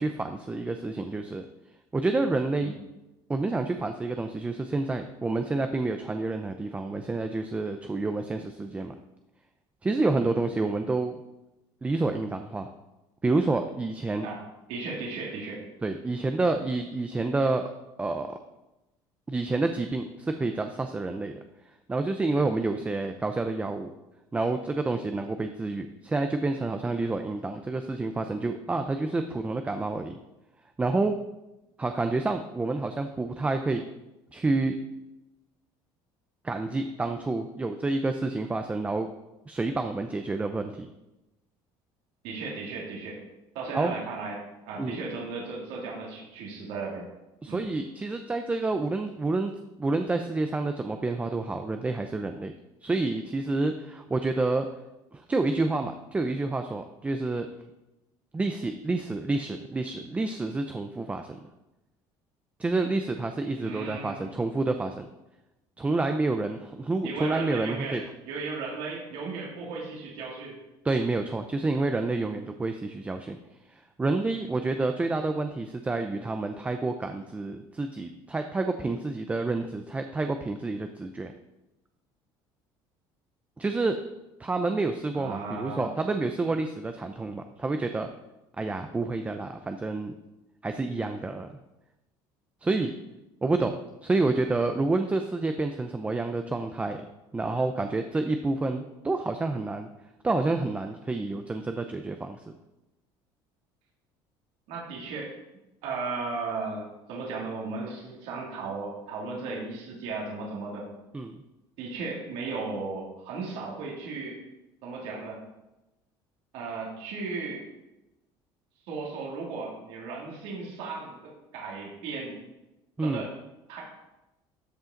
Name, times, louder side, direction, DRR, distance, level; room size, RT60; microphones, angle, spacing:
voice 1, 0.0-1.5 1.9-2.7 3.3-8.9 9.8-11.1 11.8-12.7 13.2-14.3 15.8-17.6 18.0-18.4 19.3-21.4 21.9-23.9 24.3-30.1 30.8-31.1 31.8-33.8 34.3-34.7 36.4-39.1 39.5-40.9 43.7-44.0 44.8-45.0 47.4-49.5 49.8-52.5 52.8-54.7 55.1-57.5 58.3-61.4 62.6-65.1 65.8-68.0 70.8-73.4 73.7-81.3 83.6-84.0 84.4-88.1 88.6-90.1 90.6-91.5 92.6-92.9 93.4-97.0 97.3-99.9 100.2-102.5 111.1-111.4 123.0-123.3, right 3 dB, 15° right, 7 dB, 0.5 m, -28 dB
voice 2, 14.7-15.6 42.2-43.2 43.5-47.1 47.5-47.6 63.6-64.3 67.0-70.6 72.1-72.2 85.1-85.9 104.7-105.4 105.8-110.9 111.8-114.4 114.8-115.4 116.5-117.7 118.9-122.3 123.0-123.3 123.7-123.8, right 4 dB, 80° right, -2 dB, 2.7 m, -36 dB
13.0 x 5.5 x 3.9 m, 0.97 s
cardioid pair, 135°, 10 cm